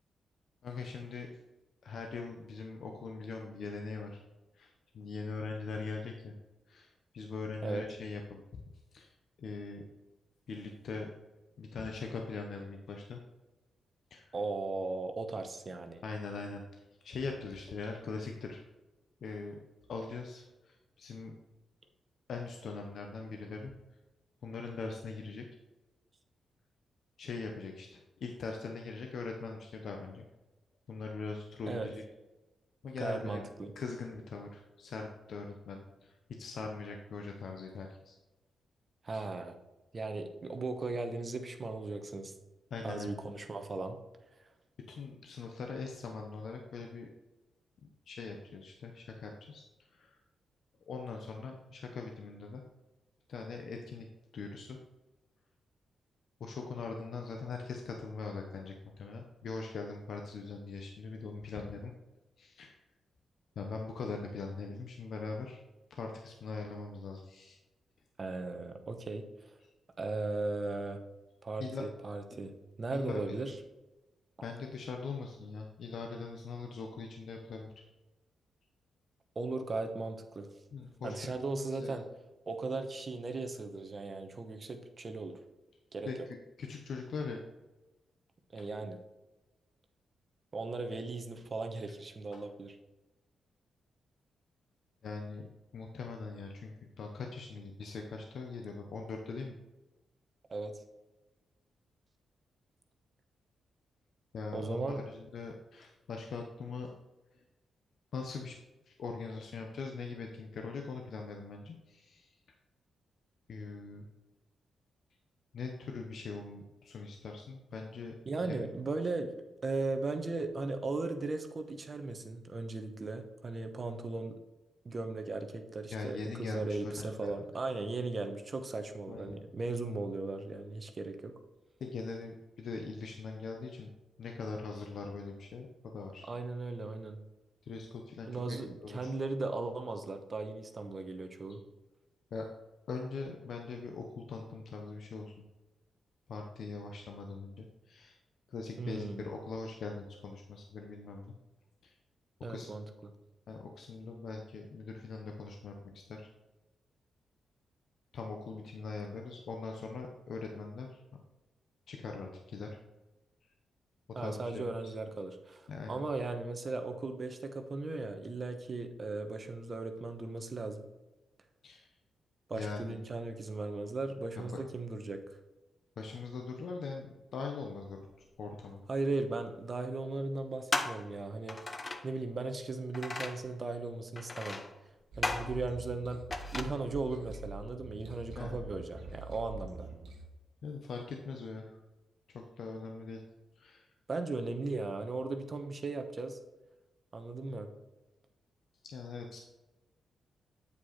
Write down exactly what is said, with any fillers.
Kanka şimdi her yıl bizim okulun biliyorum bir geleneği var. Şimdi yeni öğrenciler gelecek ya. Biz bu öğrencilere Evet. şey yapalım. Ee, Birlikte bir tane şaka planlayalım ilk başta. O o tarz yani. Aynen aynen. Şey yapacağız işte ya klasiktir. Ee, Alacağız. Bizim en üst dönemlerden birileri. Bunların dersine girecek. Şey yapacak işte. İlk derslerine girecek öğretmen işte davranacak. Bunlar biraz Evet. trolleyecek. Ama genel Gayet böyle mantıklı. kızgın bir tavır. Sert bir öğretmen. Hiç sarmayacak bir hoca tarzıydı herkes. Ha. Yani bu okula geldiğinizde pişman olacaksınız. Aynen Tarzı bir aynen. konuşma falan. Bütün sınıflara eş zamanlı olarak böyle bir şey yapacağız işte. Şaka yapacağız. Ondan sonra şaka bitiminde de bir tane etkinlik duyurusu. O şokun ardından zaten herkes katılmaya odaklanacak muhtemelen. Bir hoş geldin partisi düzenleyeceğiz şimdi. Bir de onu planlayalım. Ya ben bu kadarını planlayabildim. Şimdi beraber parti kısmını ayarlamamız lazım. Ee, okey. Ee, parti İlla, parti. Nerede illa bir, olabilir? bence dışarıda olmasın ya. İdareden izin alırız okul içinde yapılabilir. Olur, gayet mantıklı. Hı, Ha, hoş dışarıda olsa geldiniz zaten de. o kadar kişiyi nereye sığdıracaksın yani çok yüksek bütçeli olur. Bir Gerek de yok. kü- küçük çocuklar ya. E yani onlara veli izni falan gerekir şimdi, Allah bilir. Yani muhtemelen yani çünkü daha kaç yaşında lise kaçta geliyorlar? on dörtte değil mi? Evet. O Ya onun zaman haricinde başka aklıma nasıl bir organizasyon yapacağız? Ne gibi etkinlikler olacak onu planlayalım bence. Ee, Ne türü bir şey olsun istersin? Bence ya, yani böyle e, bence hani ağır dress code içermesin öncelikle. Hani pantolon, gömlek erkekler, yani işte yeni kızlar gelmiş elbise falan. öğrenciler. Aynen, yeni gelmiş, çok saçma olur. Hani Aynen. mezun mu oluyorlar, yani hiç gerek yok. E, Genel bir de il dışından geldiği için ne kadar hazırlar böyle bir şey? O da var. Aynen öyle, aynen. Dress code falan çok Nazlı, etkili olur. kendileri de alamazlar. Daha yeni İstanbul'a geliyor çoğu. Ya önce bence bir okul tanıtım tarzı bir şey olsun. Partiye başlamadan önce. Klasik basicleri Hmm, okula hoş geldiniz konuşmasıdır bilmem ne. O evet, kısım, mantıklı. yani o kısımda belki müdür falan da konuşma yapmak ister. Tam okul bitimini ayarlarız. Ondan sonra öğretmenler çıkar artık gider. O Ha, tarz bir şey sadece yaparız. öğrenciler kalır. Yani Ama yani mesela okul beşte kapanıyor ya, illaki e, başımızda öğretmen durması lazım. Başka türlü yani imkanı yok, izin vermezler. ya Başımızda bak, kim duracak? başımızda dururlar da yani dahil olmazlar ortama. Hayır hayır, ben dahil olmalarından bahsetmiyorum ya. Hani ne bileyim, ben açıkçası müdürün kendisine dahil olmasını istemem. Hani müdür yardımcılarından İlhan Hoca olur mesela, anladın mı? İlhan Hoca kafa bir Yani, hoca. Yani o anlamda. yani fark etmez o ya. Çok da önemli değil. Bence önemli ya. Hani orada bir ton bir şey yapacağız. Anladın mı? Yani evet.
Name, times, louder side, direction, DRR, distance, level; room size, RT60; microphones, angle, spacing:
voice 1, 0.6-1.3 1.8-4.2 4.6-6.3 6.7-8.6 8.9-9.1 9.4-9.8 10.5-11.1 11.6-13.2 14.1-14.3 16.0-18.6 19.2-19.6 19.9-21.4 22.3-23.7 24.4-25.5 27.2-30.2 30.9-32.0 32.8-33.4 33.8-38.2 39.1-39.2 42.7-43.1 44.9-47.1 48.1-49.7 49.9-50.2 50.9-52.6 53.3-54.1 54.3-54.8 56.4-61.9 62.4-62.8 63.6-65.6 65.9-67.6 71.6-71.8 72.9-73.2 74.4-77.7 80.7-81.4 81.8-82.0 86.0-86.2 86.6-87.4 92.3-92.4 95.0-95.5 95.7-99.6 104.3-104.8 105.1-106.9 108.1-108.6 108.9-112.3 113.5-114.1 115.5-118.6 125.9-127.3 129.1-129.3 131.8-133.9 134.2-136.3 137.7-139.1 142.3-142.5 142.9-145.3 146.3-148.2 148.5-151.3 151.8-152.0 152.5-152.7 153.5-156.3 158.1-161.0 161.9-162.8 164.2-164.6 165.7-165.9 171.6-171.9 172.5-172.8 174.4-174.6 176.0-178.8 188.4-188.5 190.6-191.8 192.3-193.2 193.6-193.9 198.8-199.4, left 4 dB, 70° left, 2 dB, 0.9 m, -41 dB
voice 2, 14.3-16.0 31.7-31.9 33.0-33.7 39.0-39.6 39.9-42.3 42.8-44.0 68.2-69.2 70.0-71.0 71.4-73.6 79.3-80.5 81.0-82.0 82.5-85.4 85.9-86.1 88.5-89.0 90.5-92.8 100.5-100.8 104.5-105.0 118.3-119.3 119.6-124.4 124.8-131.3 136.3-137.2 138.3-141.6 148.8-149.3 152.4-152.8 164.2-170.9 172.5-175.2 178.9-181.6 182.0-184.6 185.2-186.2 186.5-189.9 194.1-196.4 197.1-197.7, right 3 dB, 40° right, 6 dB, 1.1 m, -37 dB
sound 1, 178.6-178.7 179.7-179.8 180.7-181.1 181.5-182.1 182.9-183.4 184.2-184.8 185.2-185.6 186.3-186.6, left 2 dB, 35° left, 0.8 m, -36 dB
sound 2, 185.1-190.2, right 2 dB, 80° right, 1.4 m, -45 dB
8.3 x 4.8 x 4.2 m, 1.1 s
cardioid pair, 70°, 0 cm